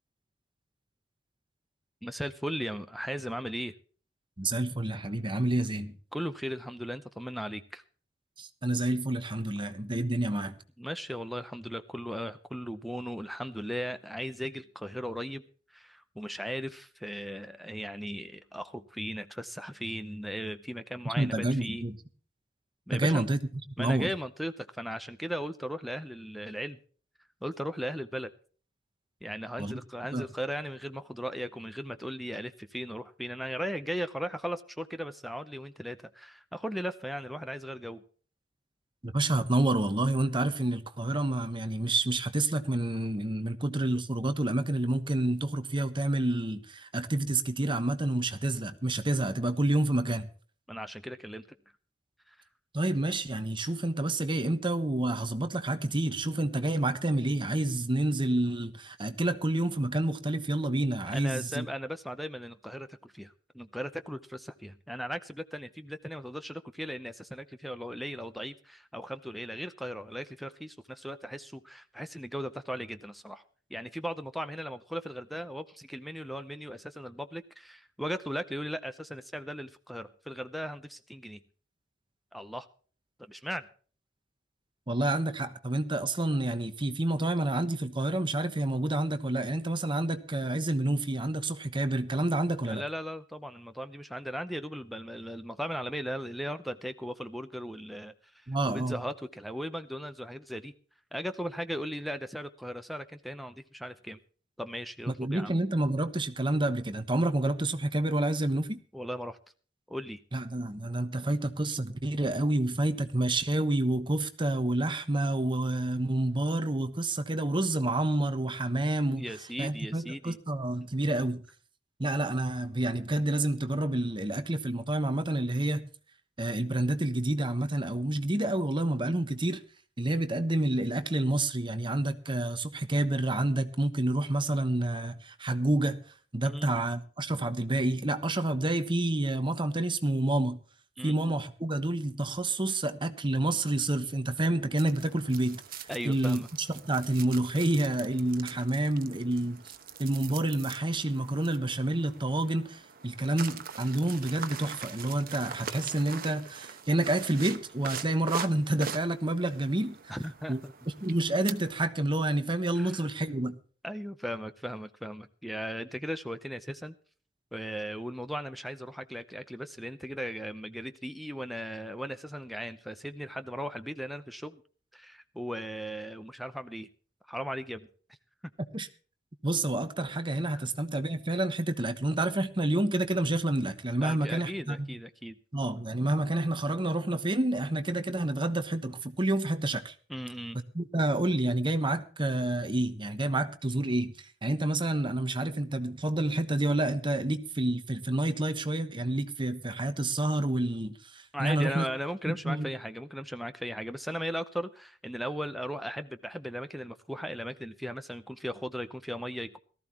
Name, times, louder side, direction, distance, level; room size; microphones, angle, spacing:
voice 1, 2.0-3.7 6.1-7.8 10.8-15.4 15.7-21.8 22.9-23.3 23.8-26.8 27.4-28.3 29.2-38.0 50.7-51.4 52.3-52.4 61.1-73.4 73.7-81.4 82.3-82.7 83.3-83.7 92.6-100.7 101.1-104.2 104.6-105.5 108.9-109.4 109.9-110.2 119.2-120.4 136.4-136.8 141.0-141.4 145.9-146.5 160.1-160.7 162.7-163.0 163.8-166.9 167.5-174.6 174.9-176.9 177.3-177.9 180.6-180.7 184.0-185.3 190.1-190.6 201.3-209.6, equal, ahead, 0.7 m, -37 dB
voice 2, 4.4-6.0 8.4-10.6 21.0-22.0 22.9-23.4 23.8-24.1 29.6-29.8 30.1-30.3 39.0-50.3 52.7-61.7 84.9-92.8 98.5-99.0 105.1-108.8 110.3-119.2 119.6-121.4 122.0-125.8 126.4-129.6 130.0-136.0 136.3-140.6 141.0-146.4 146.7-149.7 150.0-160.0 160.5-160.6 161.0-163.6 178.7-178.9 179.4-184.9 185.5-189.9 190.7-201.8 202.3-202.7, right 1 dB, 25° right, 1.1 m, -29 dB
sound 1, 144.8-161.8, right 7 dB, 50° right, 1.1 m, -43 dB
18.0 x 14.0 x 3.0 m
head